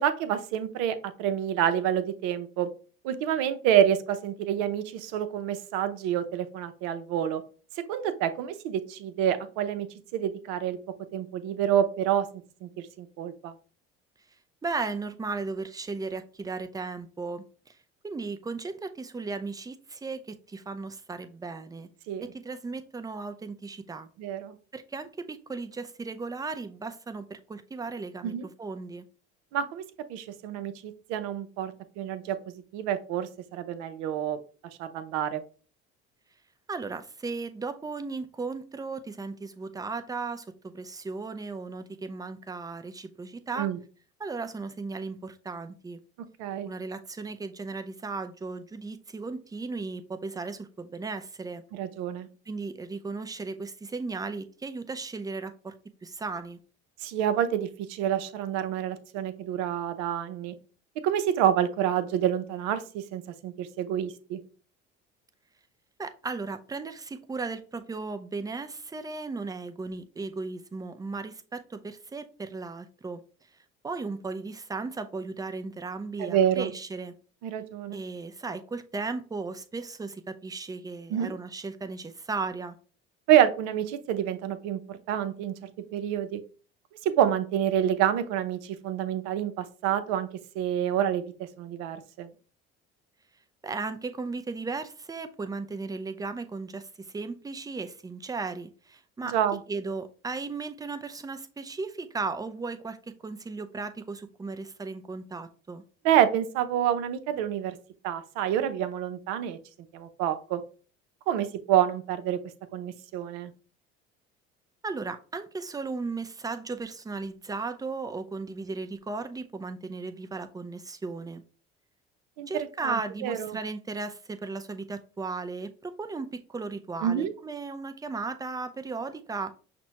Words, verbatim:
Va che va sempre a tremila a livello di tempo. Ultimamente riesco a sentire gli amici solo con messaggi o telefonate al volo. Secondo te come si decide a quali amicizie dedicare il poco tempo libero, però senza sentirsi in colpa? Beh, è normale dover scegliere a chi dare tempo. Quindi concentrati sulle amicizie che ti fanno stare bene e Sì, ti trasmettono autenticità, vero. perché anche piccoli gesti regolari bastano per coltivare legami Mhm. profondi. Ma come si capisce se un'amicizia non porta più energia positiva e forse sarebbe meglio lasciarla andare? Allora, se dopo ogni incontro ti senti svuotata, sotto pressione o noti che manca reciprocità, Mm, allora sono segnali importanti. ok. Una relazione che genera disagio o giudizi continui può pesare sul tuo benessere, Hai ragione. quindi riconoscere questi segnali ti aiuta a scegliere rapporti più sani. Sì, a volte è difficile lasciare andare una relazione che dura da anni. E come si trova il coraggio di allontanarsi senza sentirsi egoisti? Beh, allora, prendersi cura del proprio benessere non è egoni- egoismo, ma rispetto per sé e per l'altro. Poi un po' di distanza può aiutare È entrambi a vero, crescere hai ragione. e sai, col tempo spesso si capisce che era Mhm. una scelta necessaria. Poi alcune amicizie diventano più importanti in certi periodi. Come si può mantenere il legame con amici fondamentali in passato, anche se ora le vite sono diverse? Beh, anche con vite diverse puoi mantenere il legame con gesti semplici e sinceri. Ma ti Già. chiedo, hai in mente una persona specifica o vuoi qualche consiglio pratico su come restare in contatto? Beh, pensavo a un'amica dell'università, sai, ora viviamo lontane e ci sentiamo poco. Come si può non perdere questa connessione? Allora, anche solo un messaggio personalizzato o condividere ricordi può mantenere viva la connessione. Cerca Interessante, di vero? mostrare interesse per la sua vita attuale e propone un piccolo rituale, Mhm. come una chiamata periodica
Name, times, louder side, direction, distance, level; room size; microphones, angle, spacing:
voice 1, 0.0-2.7 3.0-7.4 7.9-9.9 10.1-10.8 11.1-12.3 12.6-13.5 22.1-22.3 24.2-24.6 28.2-28.5 29.5-29.8 30.1-32.4 32.7-34.4 34.8-35.4 43.6-43.8 46.4-46.7 51.7-52.3 57.0-60.6 61.0-64.4 76.2-76.7 77.4-78.0 81.1-81.3 83.3-85.5 85.9-86.4 87.0-90.3 90.5-92.3 99.2-99.6 106.0-107.8 108.0-109.6 109.9-110.6 111.3-112.4 112.7-113.5 122.4-123.6 127.0-127.3, right 10 dB, 70° right, 0.6 m, -28 dB
voice 2, 14.6-17.4 18.0-21.9 22.2-24.1 24.7-29.1 36.7-43.7 44.2-46.0 46.6-51.6 52.5-55.7 56.0-56.6 66.0-73.2 73.8-77.1 77.9-82.8 93.6-99.4 99.7-103.0 103.2-105.8 114.8-121.4 122.5-129.5, right 4 dB, 10° right, 0.5 m, -36 dB
5.9 x 2.1 x 2.8 m
hypercardioid pair, 70°, 31 cm